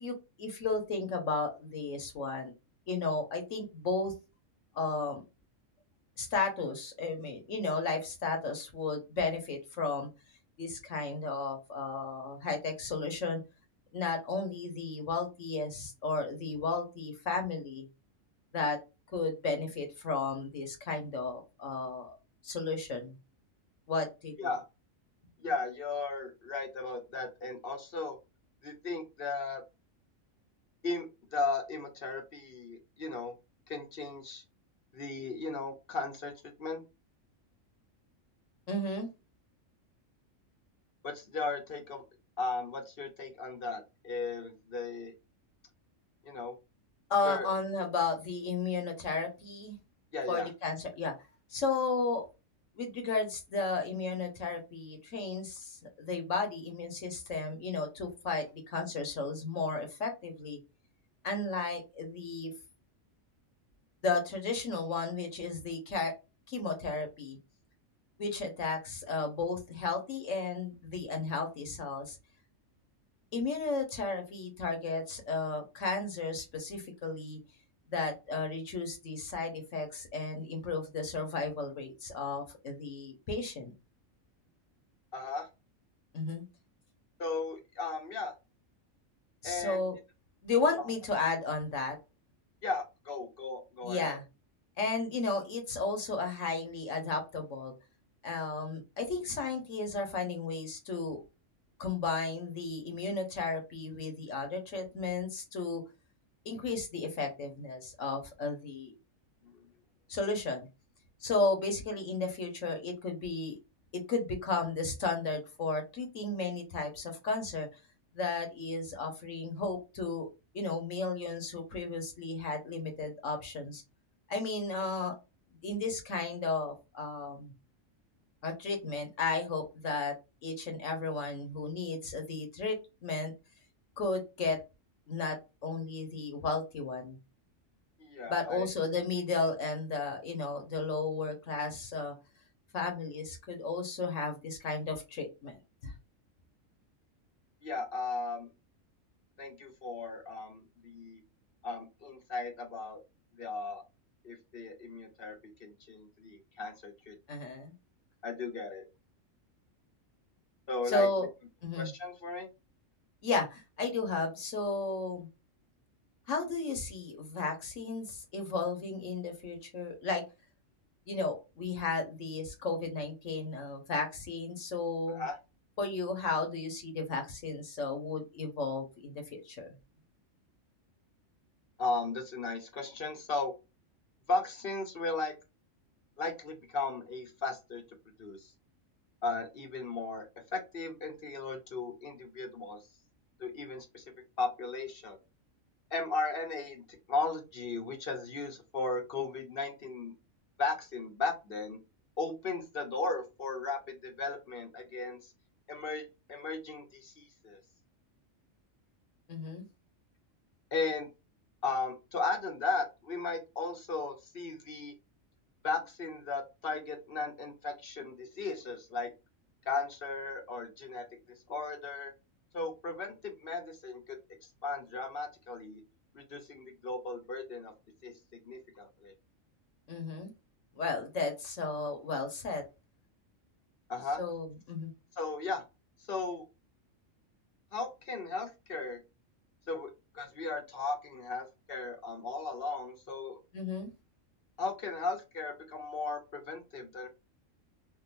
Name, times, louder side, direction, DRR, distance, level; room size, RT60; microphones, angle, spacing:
voice 1, 0.0-2.5 2.9-4.1 4.7-5.2 6.2-10.1 10.6-13.4 13.9-17.9 18.5-18.8 19.1-22.1 22.4-23.2 23.9-24.3 38.7-39.1 47.1-49.8 50.3-51.1 51.5-52.3 52.8-60.6 61.2-62.5 64.0-66.1 66.5-67.4 68.2-72.2 73.3-77.4 77.9-83.7 86.1-86.4 89.4-90.0 90.4-92.0 93.8-94.2 94.8-97.7 98.2-101.2 101.8-105.8 106.4-108.9 110.1-110.7 111.2-113.6 113.9-117.7 118.1-120.3 120.5-123.8 124.3-125.1 125.6-127.5 128.4-130.1 130.4-133.3 134.0-134.6 135.1-135.4 135.6-137.2 138.3-142.1 142.7-145.9 157.3-157.7 160.9-161.3 161.6-161.9 163.2-165.3 166.3-170.2 171.1-175.2 175.8-179.8 209.3-209.6 229.9-230.3 230.7-232.6 234.2-234.9 243.5-243.9, left 4 dB, 70° left, 4 dB, 1.4 m, -34 dB
voice 2, 25.4-28.2 28.6-29.6 30.8-31.1 31.3-33.3 33.7-34.4 34.9-36.3 36.6-36.8 41.0-42.0 42.4-45.1 46.2-46.5 47.2-47.5 50.1-50.5 85.1-85.5 87.2-88.3 89.4-89.8 92.6-94.2 109.4-109.6 138.0-138.7 147.6-148.5 149.4-151.2 151.6-153.0 153.3-153.8 154.2-155.3 155.6-157.2 158.2-158.8 160.7-161.1 161.8-162.5 175.1-175.4 181.8-183.5 184.3-185.3 186.2-187.8 188.2-188.5 189.2-190.3 190.5-192.8 193.4-195.2 195.9-200.1 200.6-201.8 202.2-205.3 205.7-207.6 210.7-211.1 211.6-214.9 215.6-219.1 219.7-221.0 221.5-222.1 222.5-224.2 224.6-225.8 226.1-227.7 228.0-229.1 233.9-234.2 235.2-235.6 236.1-236.4 237.7-239.0 239.7-243.4 244.6-247.1, left 3 dB, 50° left, 4 dB, 1.0 m, -36 dB
3.7 x 2.5 x 2.5 m, 0.26 s
omnidirectional pair, 1.4 m